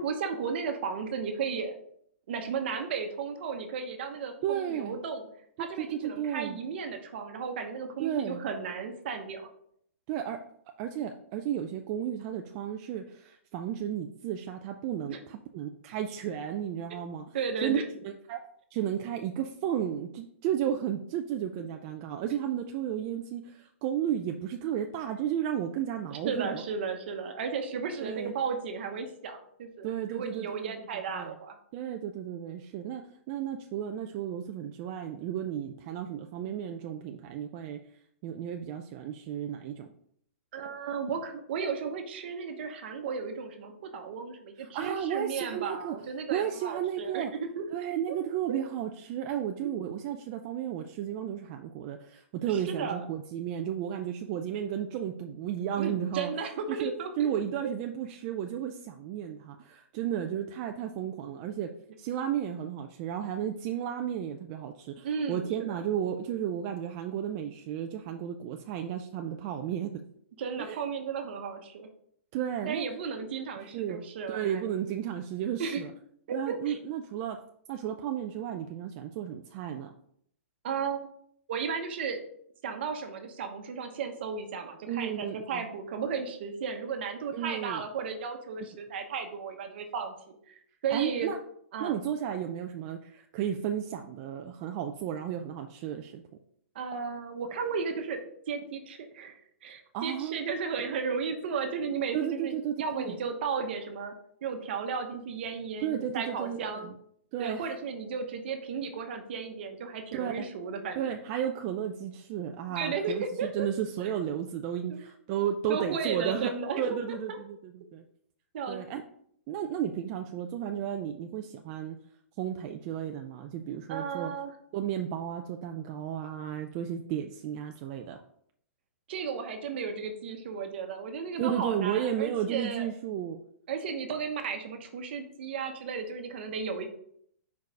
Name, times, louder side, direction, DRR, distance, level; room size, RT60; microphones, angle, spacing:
voice 1, 0.0-1.7 2.3-5.3 5.6-9.5 15.1-15.2 17.3-17.8 26.1-31.6 40.5-47.2 47.6-47.7 48.1-48.2 48.5-48.6 52.5-53.0 55.8-57.3 57.6-57.7 65.0-65.8 70.4-71.9 72.7-74.7 75.6-75.8 76.3-76.8 80.6-81.1 81.5-82.2 82.6-90.5 90.8-91.3 91.7-92.0 96.7-104.1 104.4-106.9 107.4-111.1 112.8-113.7 114.0-114.1 114.9-115.0 115.7-117.4 118.5-118.8 123.9-124.5 129.1-132.9 133.7-136.9, right 5 dB, 50° right, 6 dB, 1.0 m, -34 dB
voice 2, 4.4-5.0 5.6-6.6 8.0-8.4 10.1-10.4 10.8-17.2 17.6-17.8 18.0-18.4 18.7-26.6 27.9-28.3 29.8-31.3 31.7-37.8 38.2-39.9 44.6-46.0 46.3-47.3 47.7-56.3 56.7-61.7 62.0-69.9 70.6-70.8 72.3-72.9 73.6-75.9 76.3-77.4 77.7-79.9 84.9-85.6 87.3-87.8 90.9-91.4 91.8-96.2 99.9-100.4 102.1-103.2 105.8-107.0 107.3-107.7 110.1-110.5 111.0-116.5 116.8-118.0 118.7-119.0 119.5-122.0 122.4-124.3 124.7-128.2 131.4-133.4, right 10 dB, 25° right, 4 dB, 0.3 m, -33 dB
4.7 x 4.6 x 4.8 m, 0.67 s
hypercardioid pair, 165°, 8 cm